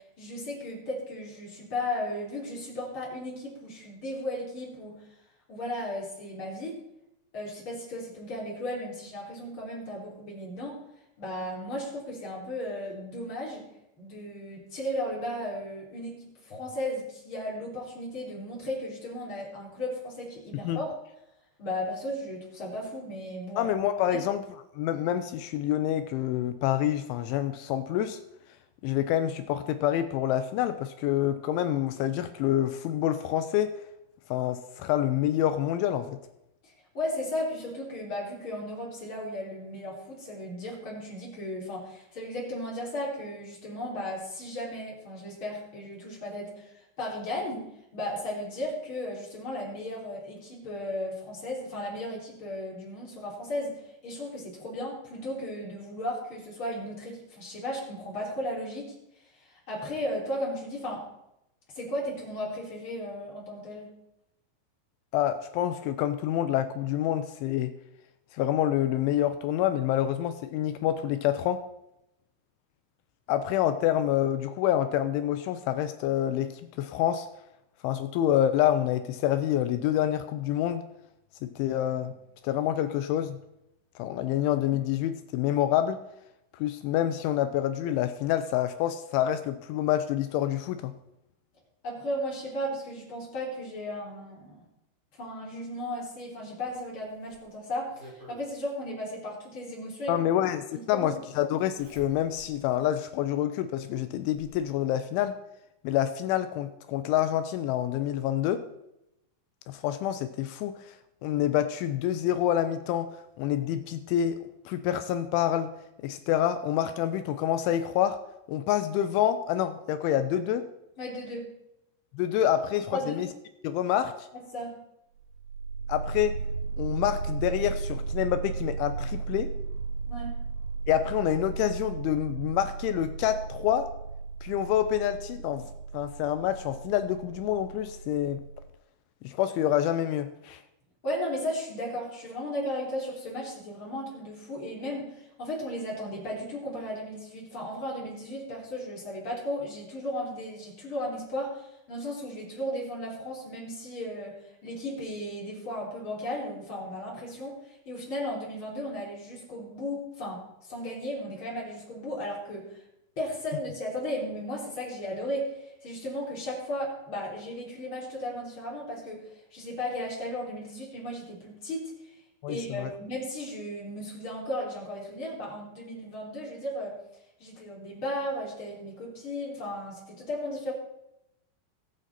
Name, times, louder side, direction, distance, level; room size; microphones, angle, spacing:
voice 1, 0.2-4.9 5.5-6.8 7.3-10.8 11.2-13.6 14.0-20.9 21.6-23.6 24.1-24.2 36.6-47.7 47.9-58.9 59.3-61.0 61.7-63.9 91.8-94.6 95.2-100.2 100.7-101.1 121.0-121.5 122.9-123.2 124.3-124.7 130.1-130.4 141.0-154.4 154.6-162.8 163.2-171.9 172.5-177.0 177.4-180.7, left 1 dB, 30° left, 3.4 m, -35 dB
voice 2, 23.6-24.4 24.8-28.2 28.8-33.8 34.3-36.2 65.1-67.7 68.3-71.6 73.3-77.3 77.8-80.9 81.4-82.1 82.4-83.4 84.0-86.0 86.6-90.9 100.1-105.4 105.8-108.7 109.7-110.9 111.2-113.1 113.4-115.7 116.0-118.2 118.5-120.7 122.1-123.3 123.6-124.3 125.9-126.4 126.8-129.5 130.9-133.9 134.4-135.7 135.9-138.4 139.2-140.6 172.4-172.9, left 11 dB, 80° left, 2.8 m, -27 dB
Zipper (clothing), 96.6-98.4 99.9-100.0 101.6-102.6 103.0-103.1 103.8-104.7 105.9-106.0 106.3-106.4, right 2 dB, 30° right, 2.0 m, -51 dB
sound 1, 125.2-138.7, right 4 dB, 55° right, 4.2 m, -35 dB
21.5 x 7.8 x 4.2 m
omnidirectional pair, 5.8 m